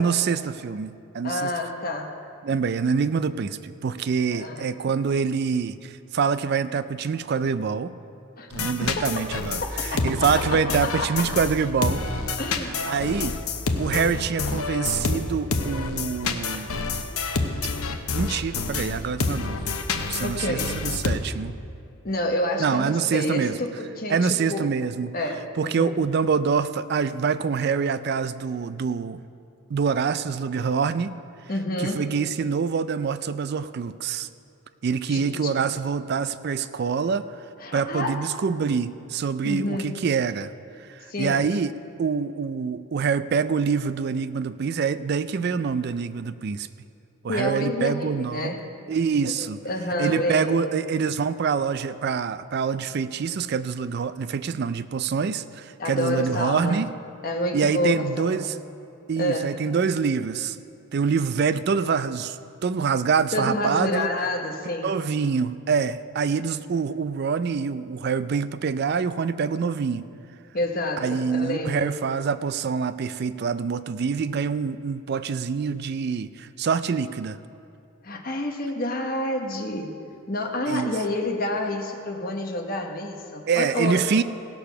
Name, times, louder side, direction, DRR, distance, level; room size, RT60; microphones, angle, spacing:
voice 1, 0.0-1.5 2.4-7.9 8.5-12.0 12.9-13.4 13.8-16.7 18.2-19.8 20.1-21.5 22.6-23.6 24.1-25.1 25.6-29.2 29.7-31.1 31.8-34.3 34.8-37.2 37.7-40.5 40.8-41.7 42.0-46.7 47.2-48.5 48.9-49.6 50.0-56.9 57.5-58.6 59.1-60.6 60.9-64.1 64.8-70.0 71.0-77.4 80.7-80.9 83.5-84.2, right 6 dB, 50° right, 14 dB, 0.3 m, -25 dB
voice 2, 1.2-2.2 4.3-4.7 8.4-9.3 9.6-10.1 10.8-11.3 12.4-12.8 20.2-20.8 22.0-24.7 25.1-26.0 31.5-32.1 35.1-35.7 37.6-38.2 39.4-40.0 41.1-41.5 47.3-48.6 49.2-49.3 49.6-50.6 55.8-56.9 57.2-58.6 59.2-59.6 63.3-64.9 70.5-72.0 78.0-80.0 80.3-84.2, left 1 dB, 40° left, 2 dB, 1.0 m, -29 dB
sound 1, 8.5-21.2, left 4 dB, 80° left, 0.8 m, -28 dB
17.0 x 6.7 x 5.7 m, 2.6 s
head